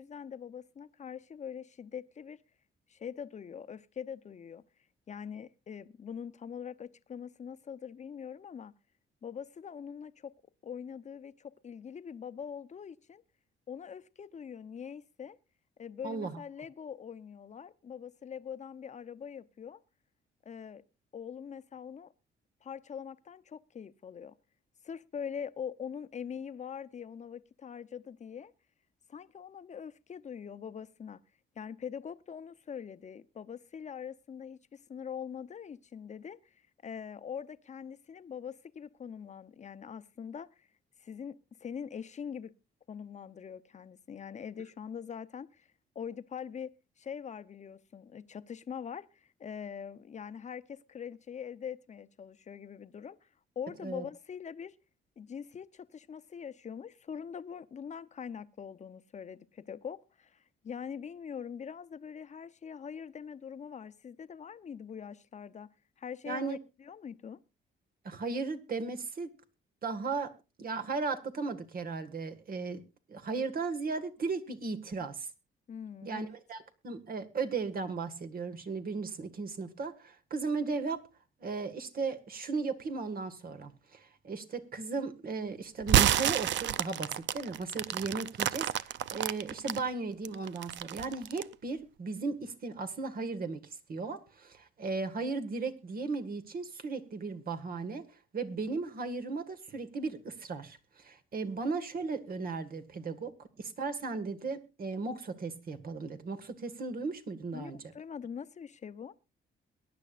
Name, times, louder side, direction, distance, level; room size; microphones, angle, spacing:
voice 1, 0.0-2.4 2.9-4.6 5.1-8.7 9.2-10.3 10.6-13.2 13.7-15.4 15.8-19.8 20.4-20.8 21.1-22.1 22.6-24.3 24.8-28.5 29.1-31.2 31.6-40.7 41.0-42.5 42.9-45.7 45.9-53.3 53.6-54.8 55.2-67.4 75.7-76.3 107.5-109.1, left 7 dB, 35° left, 0.8 m, -43 dB
voice 2, 16.0-16.4 53.8-54.0 66.3-66.6 68.0-69.3 69.8-70.3 70.6-72.8 73.1-75.3 76.0-81.0 81.4-98.1 98.3-103.3 103.6-107.8, right 4 dB, 50° right, 1.8 m, -36 dB
sound 1, 85.8-89.8 90.2-91.5, right 12 dB, 70° right, 0.6 m, -29 dB
22.5 x 10.5 x 2.5 m
cardioid pair, 115°, 19 cm